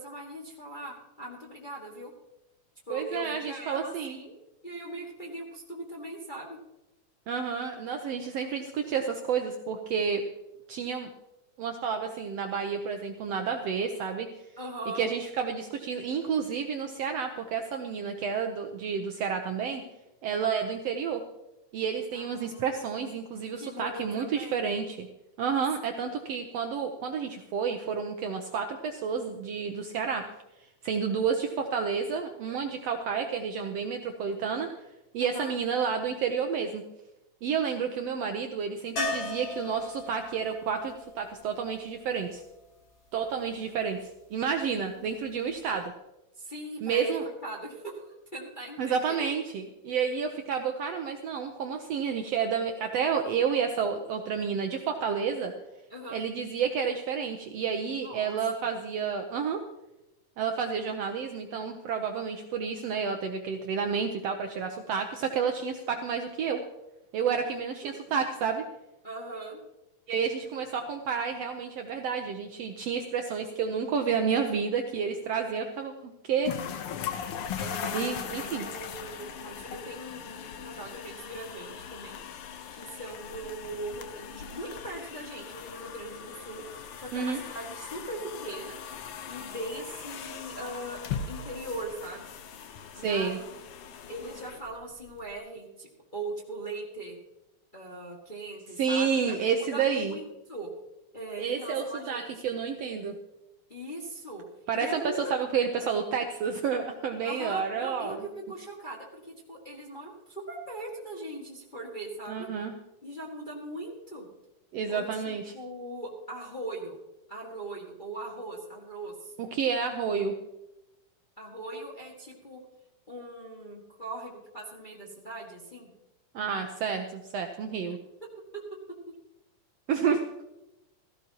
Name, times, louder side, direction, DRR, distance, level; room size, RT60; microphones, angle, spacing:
voice 1, 0.0-2.1 2.9-4.4 4.6-6.6 14.6-15.1 22.1-22.7 23.6-24.6 35.2-35.5 46.3-49.3 52.0-52.1 55.9-56.2 58.0-58.7 69.0-69.6 77.6-82.2 82.7-86.6 87.0-88.8 89.3-91.0 91.3-92.3 92.9-93.4 94.1-97.2 97.7-100.7 101.1-102.4 103.7-104.4 104.7-105.3 107.2-112.5 113.0-114.3 114.9-117.0 117.3-119.3 121.4-122.6 123.1-125.9, right 1 dB, 20° left, -2 dB, 1.3 m, -40 dB
voice 2, 2.9-4.2 7.3-10.2 10.7-11.1 11.6-14.3 14.9-19.8 20.2-21.2 21.7-25.1 25.4-30.3 30.8-34.7 35.1-36.8 37.4-42.4 43.1-45.9 46.8-47.2 48.8-55.5 56.1-59.6 60.4-66.6 67.1-68.6 70.1-76.6 77.9-78.7 87.1-87.4 93.0-93.4 98.8-100.2 101.4-103.2 104.7-108.2 112.3-112.7 114.7-115.5 119.4-120.3 126.3-128.0 129.9-130.4, right 6 dB, 70° right, 5 dB, 1.6 m, -30 dB
sound 1, 39.0-42.8 45.5-45.6 45.8-45.9, left 3 dB, 50° left, 5.5 m, -37 dB
sound 2, 76.4-95.3, left 7 dB, 70° left, 1.3 m, -40 dB
17.0 x 14.5 x 2.9 m, 0.93 s
omnidirectional pair, 3.6 m